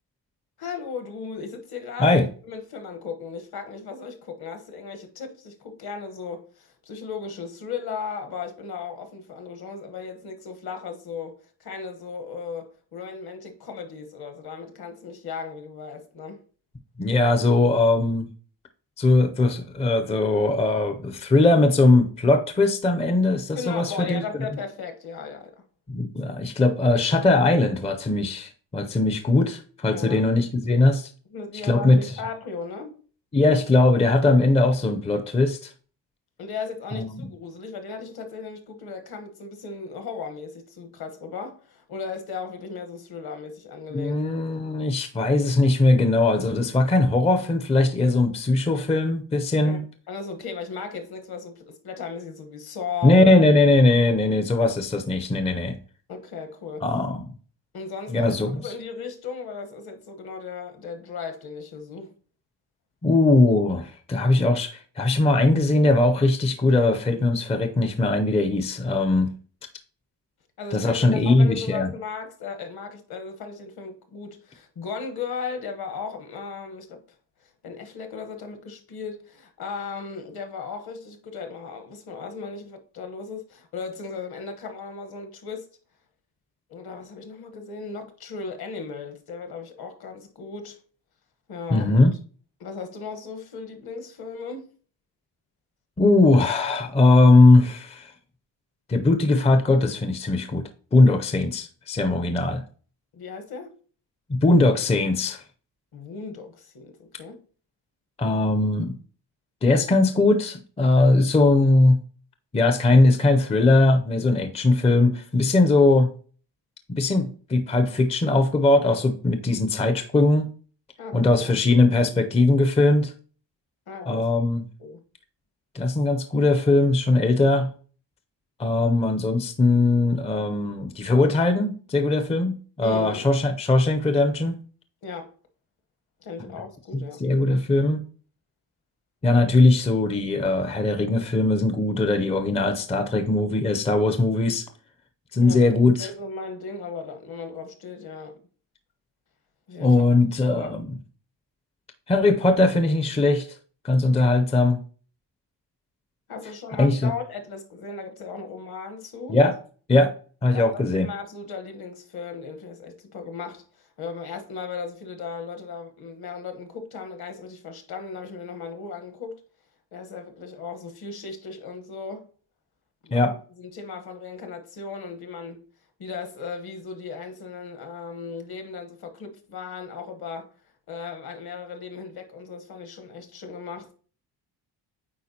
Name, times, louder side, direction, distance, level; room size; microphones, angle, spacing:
voice 1, 0.6-16.4 23.5-25.7 29.9-30.3 31.3-32.9 36.4-44.2 49.6-53.4 56.1-56.9 57.7-62.1 70.6-77.0 77.4-85.7 86.7-90.8 91.5-92.2 92.6-94.7 103.1-103.7 105.9-107.4 121.0-121.6 123.9-124.3 124.8-125.0 132.8-133.2 135.0-135.3 136.2-137.2 145.4-145.7 146.0-148.4 149.7-150.0 150.5-150.8 156.3-159.4 160.5-160.6 160.9-169.4 169.9-172.3 173.0-175.6 176.0-180.5 180.9-183.9, left 5 dB, 55° left, 1.2 m, -36 dB
voice 2, 17.0-18.3 19.0-24.2 25.9-31.1 31.6-32.2 33.3-35.7 36.9-37.1 43.9-49.8 53.0-55.8 56.8-57.3 58.1-58.7 63.0-69.3 70.7-71.9 91.7-92.1 96.0-98.1 98.9-102.6 104.3-105.4 108.2-108.9 109.6-112.0 112.5-116.1 116.9-120.5 121.1-123.1 124.1-124.6 125.7-127.7 128.6-134.6 136.9-138.0 139.2-144.6 145.3-146.1 149.8-151.0 152.1-153.5 153.8-154.8 156.8-157.1 159.3-159.5 159.9-160.1 160.4-161.1 173.1-173.3, left 2 dB, 15° left, 0.5 m, -20 dB
8.6 x 4.5 x 2.8 m
cardioid pair, 125°, 43 cm